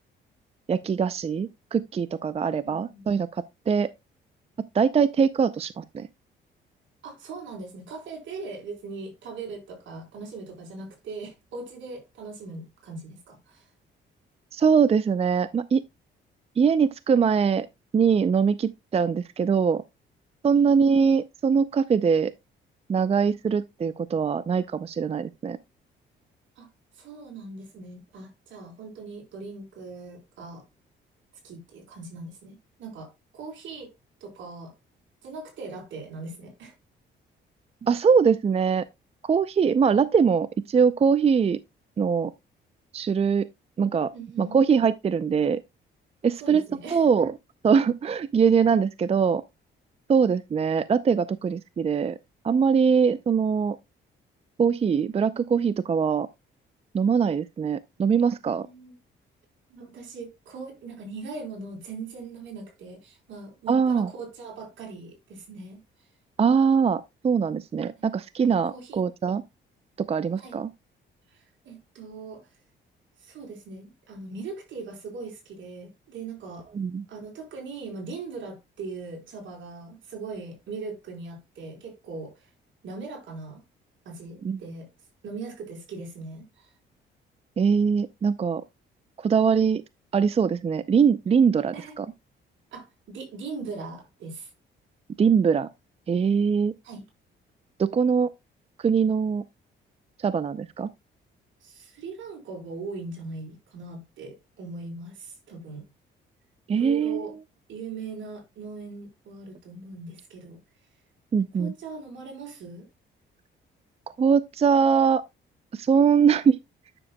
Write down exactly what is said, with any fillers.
焼き菓子、クッキーとかがあれば、そういうの買って、あ大体テイクアウトしますね。あ、そうなんですね。カフェで別に食べるとか楽しむとかじゃなくて、お家で楽しむ感じですか？そうですね。まあ、い、家に着く前に飲み切っちゃうんですけど、そんなにそのカフェで長居するっていうことはないかもしれないですね。あ、そうなんですね。あ、じゃあ本当にドリンクが好きっていう感じなんですね。なんかコーヒーとかじゃなくてラテなんですね。あ、そうですね。コーヒー、まあラテも一応コーヒーの種類、なんか、まあコーうんうん。ヒー入ってるんで、エスプレッソそうですね。と、そう牛乳なんですけど、そうですね。ラテが特に好きで、あんまり、その、コーヒー、ブラックコーヒーとかは飲まないですね。飲みますか？私、こう、なんか苦いものを全然飲めなくて、まあ、もっぱらあ紅茶ばっかりですね。あ、ああ、そうなんですね。なんか好きなコーヒ紅茶とかありまー、はい。すか？えっと、そうですね。あの、ミルクティーがすごい好きで、で、なんか、うん。あの、特に、まあ、ディンブラっていう茶葉がすごいミルクにあって、結構滑らかな味で、飲みやすくて好きですね。えー、なんか、こだわりありそうですね。リン、リンドラですか？あ、ディ、ディンブラです。リンブラ。えー、はい。どこの国の茶葉なんですか？スリランカが多いんじゃないかなって思います、多分。えいろいろー、有名な農園はあると思うんですけど、うんうん。紅茶飲まれます？紅茶、そんなに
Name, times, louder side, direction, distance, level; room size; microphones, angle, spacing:
voice 1, 0.7-3.9 4.6-6.1 14.5-15.8 16.6-17.7 17.9-19.8 20.4-22.3 22.9-25.6 37.8-38.9 39.2-41.6 42.0-42.3 42.9-43.5 43.8-44.1 44.4-45.6 46.2-47.3 47.6-49.4 50.1-52.2 52.4-53.8 54.6-56.3 56.9-58.7 63.7-64.1 66.4-69.4 70.0-70.7 76.7-77.0 84.4-84.6 87.6-88.6 89.2-89.8 90.1-92.1 95.2-95.7 96.1-96.7 97.8-98.3 98.8-99.4 100.2-100.9 106.7-107.2 111.3-111.7 114.2-115.2 115.7-116.6, right 6 dB, 30° right, 0.5 m, -22 dB
voice 2, 2.6-3.1 7.0-13.7 20.5-21.0 26.6-26.7 27.0-30.6 31.4-33.9 34.2-34.7 35.2-36.7 44.1-44.6 46.4-47.0 58.6-59.0 59.7-65.8 68.0-68.1 68.6-69.4 70.4-70.6 71.3-72.4 73.2-76.7 77.1-82.5 82.8-83.6 84.0-84.9 85.2-86.7 91.7-91.9 92.7-94.5 96.8-97.0 101.6-105.9 106.7-107.3 107.7-110.6 111.6-112.9, right 4 dB, 75° right, 4.3 m, -40 dB
9.8 x 7.0 x 2.2 m
cardioid pair, 90°, 20 cm